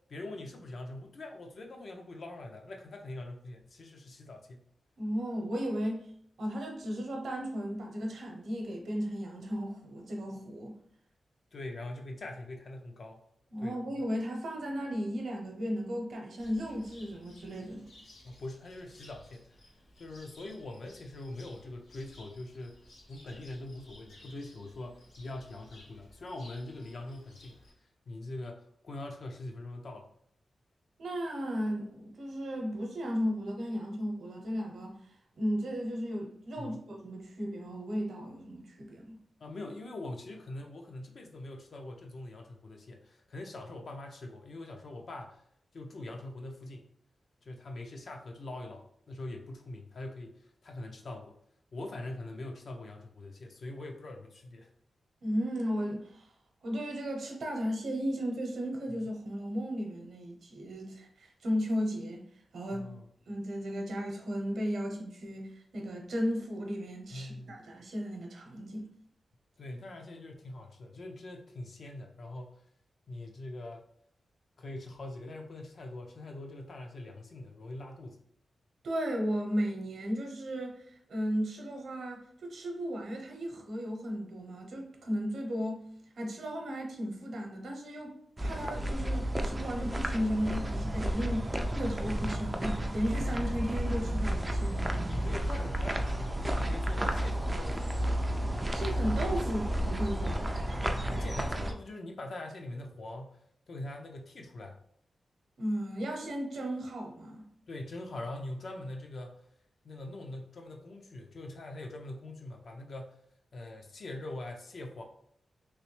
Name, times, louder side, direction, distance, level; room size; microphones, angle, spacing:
voice 1, 0.1-4.6 11.5-13.2 13.6-13.8 18.2-19.6 20.0-22.8 23.1-27.6 28.1-30.1 36.6-36.8 39.4-45.4 45.7-46.9 47.5-51.4 51.7-54.7 58.9-59.0 62.7-63.1 67.1-67.6 69.6-72.6 73.1-73.8 74.6-78.2 95.1-97.9 101.1-104.8 107.7-109.4 109.8-113.2 113.5-115.0, left 2 dB, 55° left, 0.6 m, -43 dB
voice 2, 5.0-6.1 6.4-10.8 13.5-17.9 31.0-35.0 35.4-39.2 55.2-56.3 56.6-62.2 62.5-62.9 63.3-68.9 78.8-85.9 86.2-95.1 98.7-100.5 105.6-107.4, equal, 75° right, 0.8 m, -35 dB
Cricket, 16.4-27.7, left 1 dB, 70° left, 1.2 m, -57 dB
sound 1, 88.4-101.7, right 1 dB, 15° right, 0.3 m, -32 dB
3.1 x 3.0 x 3.2 m
wide cardioid pair, 150°, 0 cm